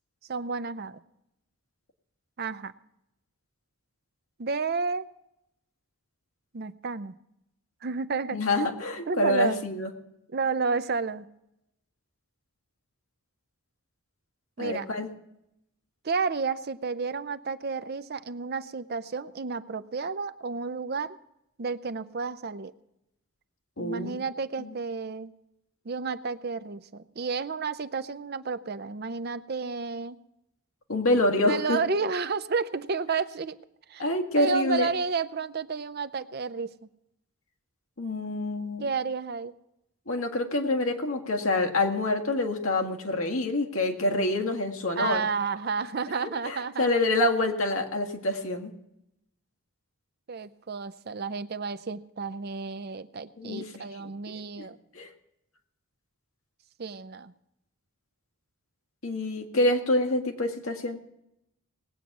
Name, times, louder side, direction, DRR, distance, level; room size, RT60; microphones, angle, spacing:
voice 1, 0.3-1.0 2.4-2.7 4.4-5.1 6.5-7.1 7.8-8.4 9.1-9.6 10.3-11.3 14.6-14.9 16.0-21.2 21.6-22.7 23.8-25.3 25.9-30.2 31.1-33.6 33.9-34.1 34.3-36.7 38.8-39.5 45.0-46.9 50.3-54.8 56.8-57.3, right 4 dB, 45° right, 12 dB, 0.5 m, -31 dB
voice 2, 8.3-9.9 14.6-15.1 23.8-24.2 24.6-24.7 30.9-31.8 34.0-34.9 38.0-38.9 40.1-45.2 46.4-48.7 53.4-54.1 54.6-54.7 54.9-55.1 59.0-61.0, left 2 dB, 75° left, 3 dB, 2.0 m, -26 dB
19.5 x 8.3 x 6.0 m, 0.83 s
head